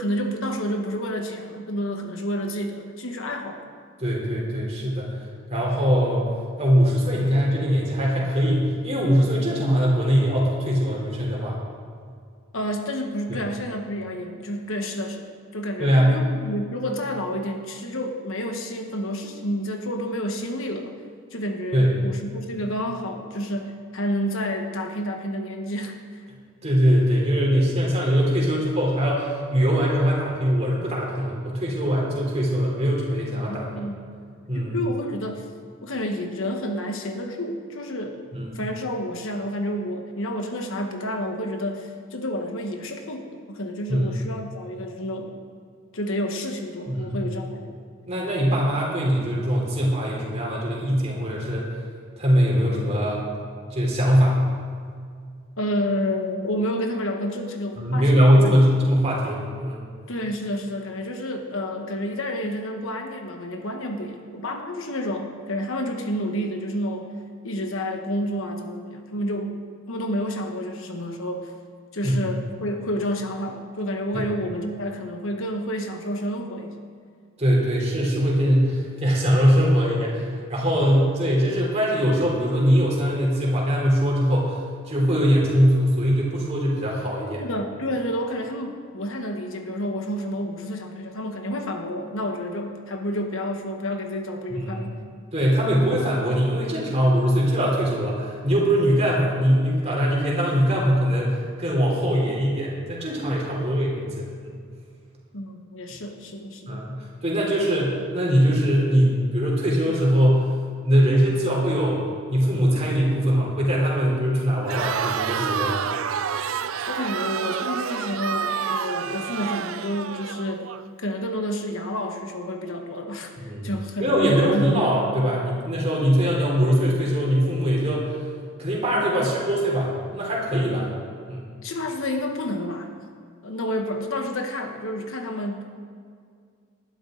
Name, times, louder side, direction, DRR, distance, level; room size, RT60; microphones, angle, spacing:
voice 1, 0.0-3.6 12.5-15.3 15.5-20.9 21.3-26.2 33.5-34.0 34.5-35.5 35.8-38.2 38.5-45.4 45.9-47.8 55.6-58.6 60.1-67.1 67.4-71.5 71.9-76.7 87.4-94.9 105.3-106.8 116.9-120.7 121.0-125.0 129.1-129.3 131.6-132.9 133.4-135.8, equal, 65° left, 4 dB, 1.2 m, -29 dB
voice 2, 4.0-5.1 5.5-6.2 6.6-11.6 13.3-13.4 15.8-16.2 21.7-21.9 26.6-33.9 34.5-34.8 38.3-38.6 43.9-44.1 46.9-47.2 48.1-51.7 52.2-53.2 53.7-54.4 57.8-59.8 72.0-72.2 74.1-74.3 77.4-84.6 84.9-87.4 94.5-94.9 95.3-104.6 106.7-110.5 110.8-112.0 112.3-115.8 123.4-123.7 124.0-128.1 128.6-130.9 131.3-131.5, equal, 30° right, -3 dB, 3.5 m, -22 dB
Crowd, 114.6-120.8, right 7 dB, 65° right, 0.5 m, -28 dB
20.0 x 12.0 x 3.9 m, 2.1 s
head